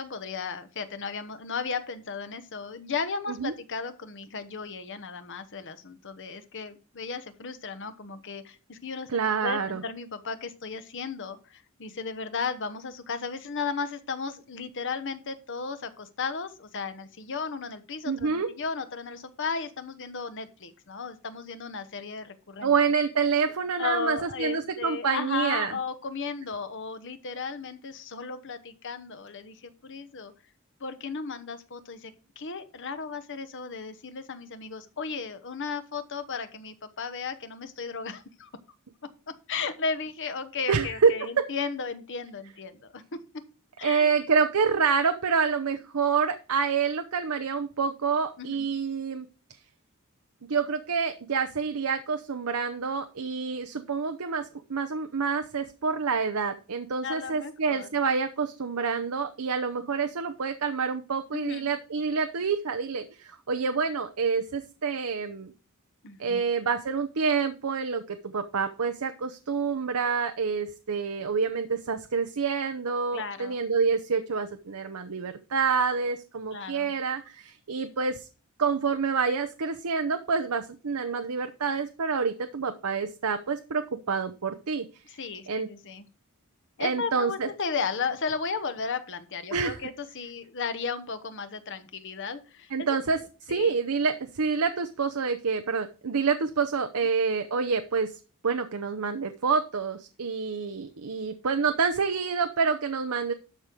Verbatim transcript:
podría, fíjate, no habíamos, no había pensado en eso. Ya habíamos Ujú. platicado con mi hija, yo y ella nada más, del asunto de, es que ella se frustra, ¿no? Como que, es que yo no sé, me puede Claro. preguntar mi papá qué estoy haciendo. Dice, de verdad, vamos a su casa. A veces nada más estamos literalmente todos acostados, o sea, en el sillón, uno en el piso, otro en el Ujú. sillón, otro en el sofá, y estamos viendo Netflix, ¿no? Estamos viendo una serie O recurrente. en el teléfono nada más O, haciéndose este, compañía. ajá, o comiendo, o literalmente solo platicando. Le dije, por eso, ¿por qué no mandas foto? Dice, qué raro va a ser eso de decirles a mis amigos, oye, una foto para que mi papá vea que no me estoy drogando. Le dije, okey, okey, okey, entiendo, entiendo, entiendo. Eh, creo que es raro, pero a lo mejor a él lo calmaría un poco Ujú. y yo creo que ya se iría acostumbrando y supongo que más más o más es por la edad. A Entonces, lo es que él mejor. se vaya acostumbrando y a lo mejor eso lo puede calmar un poco y Ujú. dile a y dile a tu hija, dile: "Oye, bueno, es, este, Ujú. eh, va a ser un tiempo en lo que tu papá, pues, se acostumbra, este, obviamente estás creciendo, Claro. teniendo dieciocho vas a tener más libertades, como Claro. quiera, y pues, conforme vayas creciendo, pues, vas a tener más libertades, pero ahorita tu papá está, pues, preocupado por ti". Sí, sí, sí, En sí. Esa me gusta entonces esta idea, la se la voy a volver a plantear. Yo creo que esto sí daría un poco más de tranquilidad. Eso entonces, sí. sí, dile sí, dile a tu esposo de que perdón, dile a tu esposo, eh, oye, pues, bueno, que nos mande fotos y y, pues, no tan seguido, pero que nos mande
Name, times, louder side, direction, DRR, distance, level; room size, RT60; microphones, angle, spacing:
voice 1, 0.0-22.7 23.8-30.3 30.8-38.5 39.3-43.0 43.8-44.1 48.4-48.7 57.0-57.9 61.3-61.7 66.0-66.4 73.1-73.6 76.5-76.9 85.1-86.0 86.8-93.0 93.5-93.8, left 5 dB, 60° left, 10 dB, 1.1 m, -35 dB
voice 2, 9.1-9.8 18.0-18.5 22.6-25.8 40.7-41.4 43.8-49.3 50.5-65.5 66.2-78.3 78.6-84.8 85.5-85.7 86.8-87.5 89.5-89.8 92.7-93.2 93.5-103.3, right 5 dB, 85° right, 8 dB, 0.8 m, -27 dB
12.5 x 4.7 x 5.1 m, 0.34 s
head